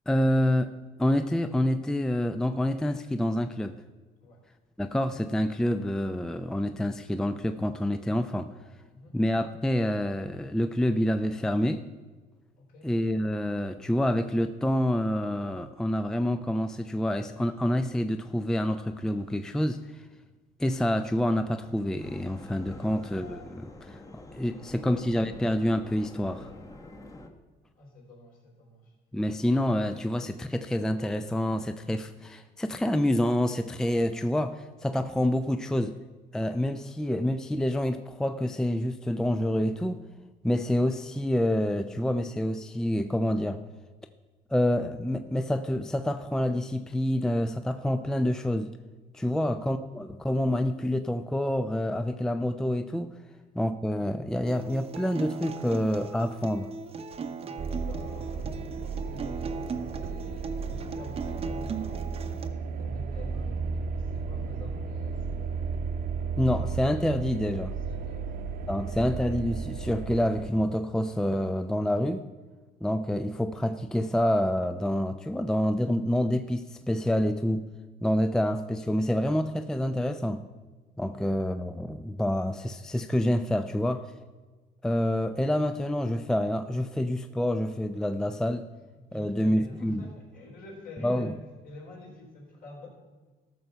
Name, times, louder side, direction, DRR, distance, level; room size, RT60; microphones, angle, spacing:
voice 1, 0.1-0.7 1.0-3.8 4.8-8.5 9.1-11.8 12.8-19.8 20.6-26.5 29.1-35.9 36.3-40.0 40.4-43.6 44.5-48.7 49.1-53.1 53.5-56.7 66.4-67.8 68.7-72.3 72.8-77.7 78.0-80.4 81.0-84.1 84.8-88.7 89.1-90.0 91.0-91.3, left 1 dB, 5° left, 10 dB, 0.4 m, -27 dB
voice 2, 12.6-12.9 22.8-23.2 24.5-25.1 27.7-28.9 53.3-53.4 57.4-65.6 67.7-68.3 68.7-69.0 81.1-81.4 83.9-84.0 88.9-92.9, left 2 dB, 60° left, -1 dB, 4.3 m, -48 dB
sound 1, 22.0-27.3, left 2 dB, 20° left, 1.2 m, -46 dB
Acoustic guitar, 54.5-62.5, right 4 dB, 35° right, 0.8 m, -38 dB
sound 2, 57.6-70.5, right 5 dB, 60° right, 0.9 m, -34 dB
13.5 x 6.6 x 5.6 m, 1.3 s
cardioid pair, 110°, 17 cm